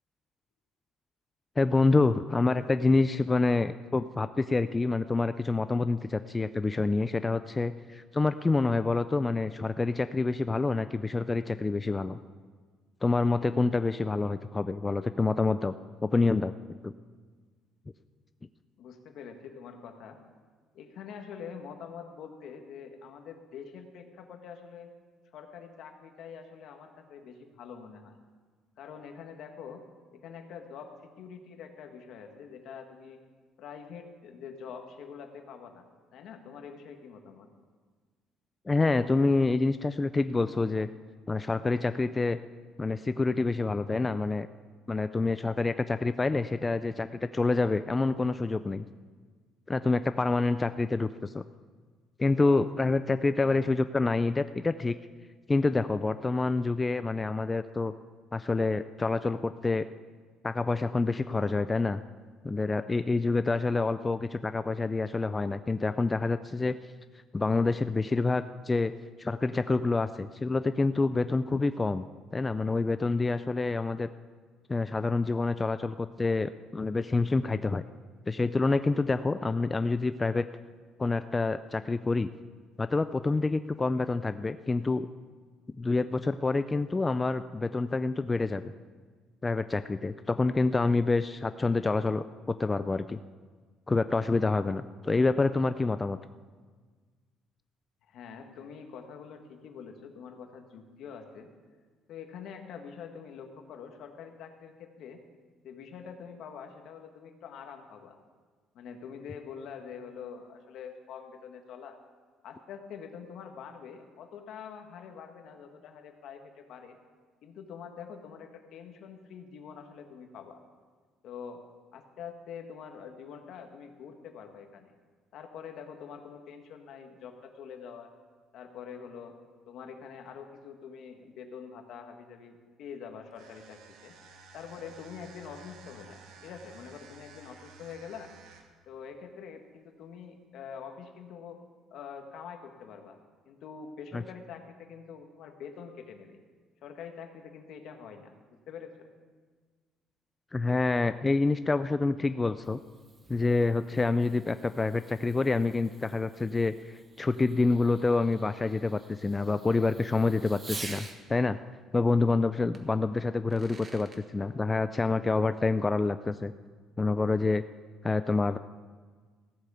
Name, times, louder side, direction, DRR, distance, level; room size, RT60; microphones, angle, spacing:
voice 1, 1.6-12.2 13.0-15.8 16.0-16.5 16.8-16.9 38.7-40.9 41.3-42.4 42.8-44.5 44.9-48.9 49.7-51.4 52.2-55.0 55.5-57.9 58.3-59.8 60.4-62.0 62.4-66.8 67.3-68.9 69.2-72.0 72.3-74.1 74.7-77.8 78.3-80.4 81.0-82.3 82.8-85.1 85.8-88.7 89.4-93.2 93.9-96.2 144.1-144.2 150.5-152.8 153.3-161.6 161.9-166.5 167.0-167.6 168.0-168.6, left 3 dB, 15° left, 11 dB, 0.3 m, -27 dB
voice 2, 18.8-20.2 20.7-24.9 25.3-28.1 28.8-29.8 30.1-33.2 33.6-35.8 36.1-37.5 53.3-53.7 98.0-101.5 102.1-105.2 105.6-108.2 108.7-112.0 112.4-117.0 117.4-120.6 121.2-121.6 121.9-124.9 125.3-128.1 128.5-129.3 129.6-134.1 134.5-138.3 138.8-141.6 141.9-143.2 143.4-146.4 146.8-149.1, left 6 dB, 65° left, 5 dB, 1.6 m, -45 dB
sound 1, 133.3-138.8, right 3 dB, 80° right, 1.9 m, -53 dB
Fireworks, 152.4-161.2 162.7-162.8 163.4-164.2, right 3 dB, 25° right, 1.2 m, -48 dB
15.5 x 8.4 x 6.9 m, 1.5 s
cardioid pair, 135°, 0 cm